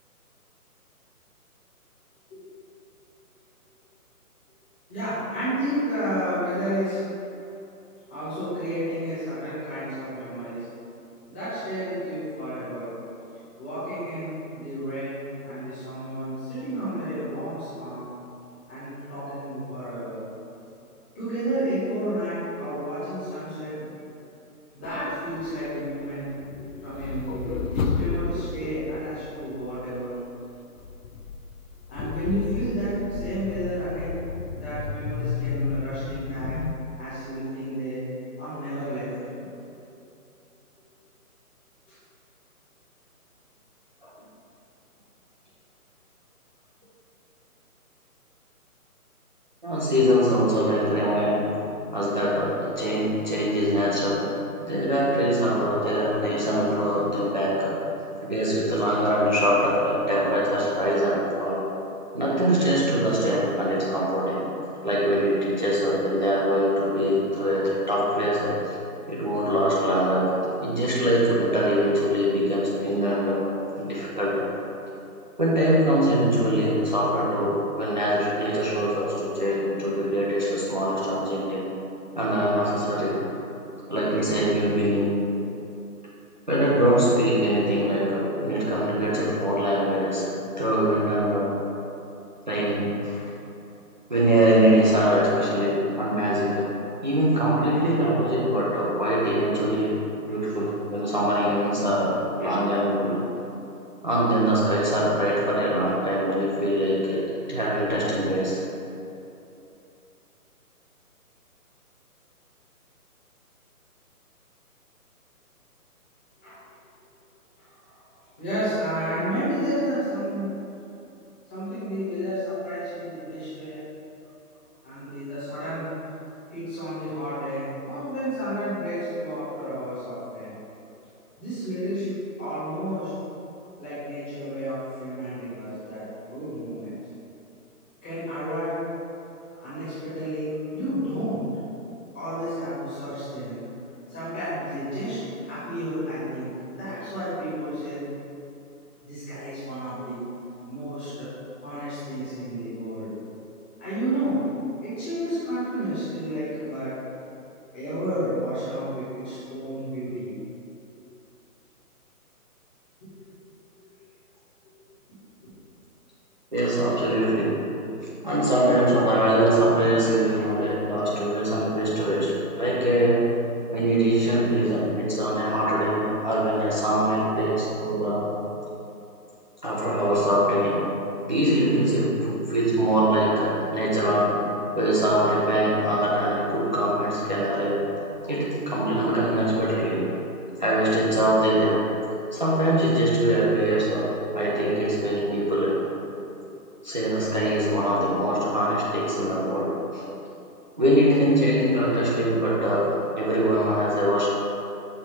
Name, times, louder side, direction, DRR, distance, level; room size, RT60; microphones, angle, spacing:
voice 1, 4.9-7.0 8.1-10.6 11.3-12.9 13.6-18.0 18.7-20.3 21.1-23.9 24.7-26.3 26.6-30.2 31.9-34.1 34.5-36.6 37.0-38.1 38.4-39.1 39.6-39.7 41.9-42.0 116.4-116.6 117.6-120.5 121.5-123.8 124.8-125.9 126.5-130.6 131.4-133.1 133.8-137.0 138.0-138.8 139.5-141.5 142.1-143.6 144.1-148.0 149.0-150.2 150.7-151.3 151.6-153.1 153.8-154.4 154.8-156.9 157.7-160.3 163.0-163.3, equal, 10° left, -15 dB, 0.9 m, -31 dB
sound 1, 24.8-25.7 26.0-30.1 30.8-36.7, left 5 dB, 60° left, 0.5 m, -32 dB
voice 2, 49.6-51.5 51.9-54.3 54.7-57.7 58.2-61.6 62.1-64.4 64.8-68.8 69.1-73.4 73.8-74.5 75.4-81.6 82.2-83.2 83.9-85.2 86.5-91.5 92.5-93.2 94.1-96.7 97.0-100.0 100.3-103.2 104.0-108.6 166.5-167.6 168.2-173.3 173.7-178.2 179.6-180.8 181.2-184.4 184.7-187.8 188.2-190.1 190.6-191.8 192.3-194.1 194.3-195.7 196.8-200.0 200.8-202.9 203.2-204.3, right 1 dB, 30° right, -7 dB, 0.6 m, -23 dB
6.4 x 4.1 x 4.4 m, 2.8 s
hypercardioid pair, 165°, 45 cm